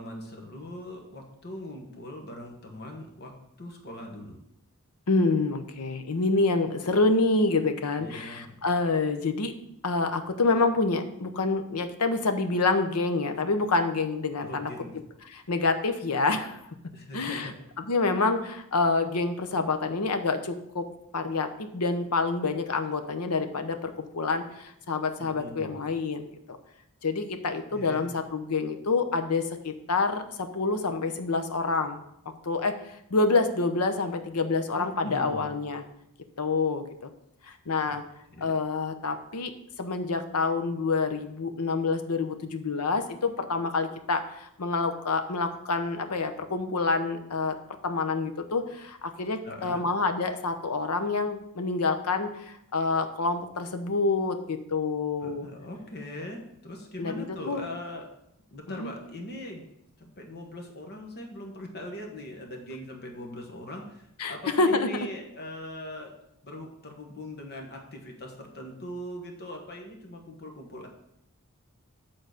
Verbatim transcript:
Pengalaman seru waktu ngumpul bareng teman waktu sekolah dulu. Mmm, oke. Ini nih yang seru nih, gitu kan. Iya. Eee, jadi, eee, aku tuh memang punya bukan ya kita bisa dibilang geng ya, tapi bukan geng dengan Oh, tanda kutip geng. negatif ya. Tapi memang, eee, geng persahabatan ini agak cukup variatif dan paling banyak anggotanya daripada perkumpulan sahabat-sahabatku yang Mhm. lain, gitu. Jadi kita itu dalam Iya. satu geng itu ada sekitar sepuluh sampai sebelas orang, waktu eh, dua belas dua belas sampai tiga belas orang pada Mhm. awalnya, gitu gitu. Nah, Oke. eee, tapi semenjak tahun dua ribu enam belas, dua ribu tujuh belas itu pertama kali kita mengeluka melakukan apa ya, perkumpulan, eee, pertemanan gitu tuh, akhirnya, eee, Heeh. malah ada satu orang yang meninggalkan, eee, kelompok tersebut, gitu. Heeh, oke. Terus Dan gimana itu tuh? tuh Eee, bentar, Mbak, mhm? ini sampai dua belas orang saya belum pernah lihat nih ada geng sampai dua belas orang. Apakah ini, eee, berhub terhubung dengan aktivitas tertentu gitu, apa ini cuma kumpul-kumpulan?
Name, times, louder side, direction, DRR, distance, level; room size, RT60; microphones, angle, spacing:
voice 1, 0.0-3.3 3.6-4.4 8.0-8.6 14.4-14.9 16.9-17.5 25.2-25.8 27.7-28.1 34.8-35.5 37.8-38.0 38.3-38.5 49.4-49.8 55.2-58.1 58.5-59.6 60.0-66.1 66.4-70.9, left 1 dB, 50° left, 2 dB, 1.3 m, -41 dB
voice 2, 5.1-9.5 9.8-14.7 15.3-16.6 17.1-20.8 21.1-26.2 27.0-32.0 32.5-32.7 33.1-35.8 36.4-36.8 37.4-38.0 38.4-39.5 39.8-47.5 47.8-55.5 57.0-57.6 58.7-58.9 64.2-64.9, left 3 dB, 80° left, 8 dB, 0.8 m, -27 dB
8.9 x 3.9 x 6.5 m, 0.79 s
head